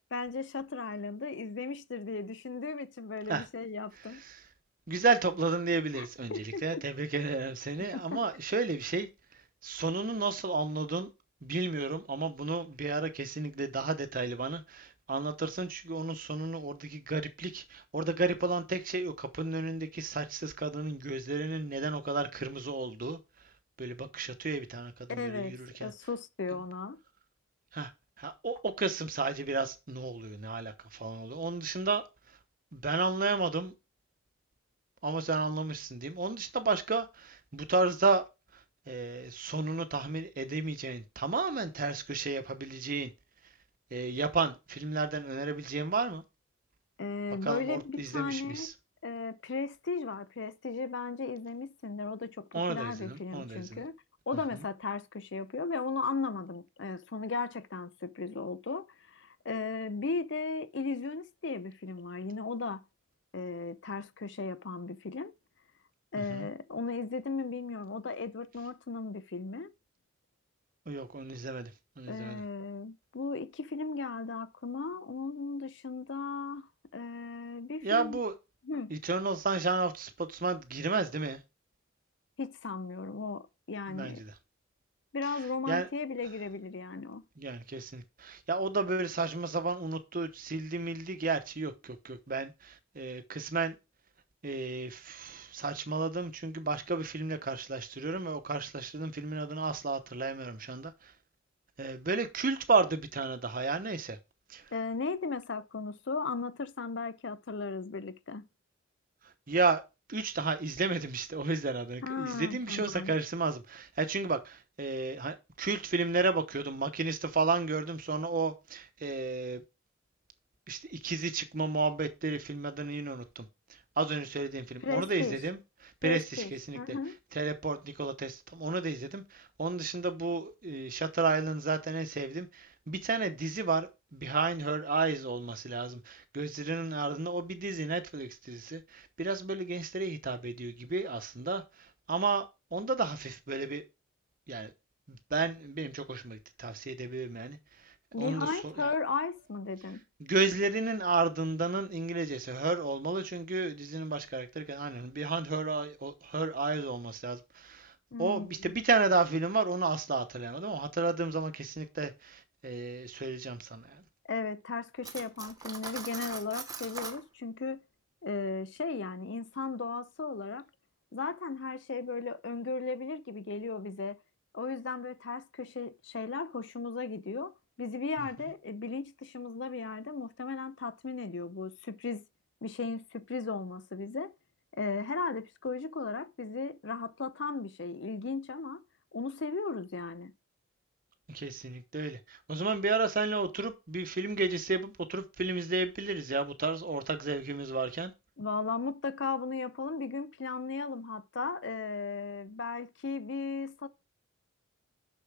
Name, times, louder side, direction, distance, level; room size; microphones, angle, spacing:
voice 1, 0.1-4.2 5.9-6.8 7.9-8.2 25.2-27.0 47.0-48.7 49.0-54.0 54.3-62.8 63.3-65.3 66.1-69.7 72.1-76.7 76.9-78.2 78.7-78.9 82.4-84.2 85.1-87.2 104.7-108.5 112.0-113.1 124.8-125.4 126.0-127.2 148.1-150.0 158.1-158.7 164.3-167.8 168.2-170.7 171.1-174.2 174.5-177.5 177.8-182.3 182.6-184.3 184.8-188.8 189.1-190.3 198.4-203.9, left 4 dB, 60° left, 0.6 m, -36 dB
voice 2, 4.1-4.4 4.9-9.1 9.6-11.1 11.4-23.2 23.8-25.9 27.7-27.9 28.2-32.0 32.7-33.7 35.0-38.2 38.9-43.1 43.9-46.2 47.4-48.7 52.5-53.8 54.6-54.7 66.2-66.5 70.9-71.7 72.0-72.4 77.8-78.3 78.9-81.4 83.9-84.3 85.7-85.9 87.4-93.7 94.4-101.1 101.8-104.2 104.5-104.6 109.5-109.8 110.1-119.6 120.7-123.5 124.0-126.8 127.3-142.5 142.7-143.8 144.5-144.7 145.1-147.6 147.8-148.9 150.2-157.9 158.2-164.0 191.3-198.1, right 3 dB, 45° right, 0.9 m, -32 dB
Cutlery silverware, 165.0-167.2, right 5 dB, 20° right, 0.8 m, -41 dB
6.7 x 6.1 x 4.7 m
head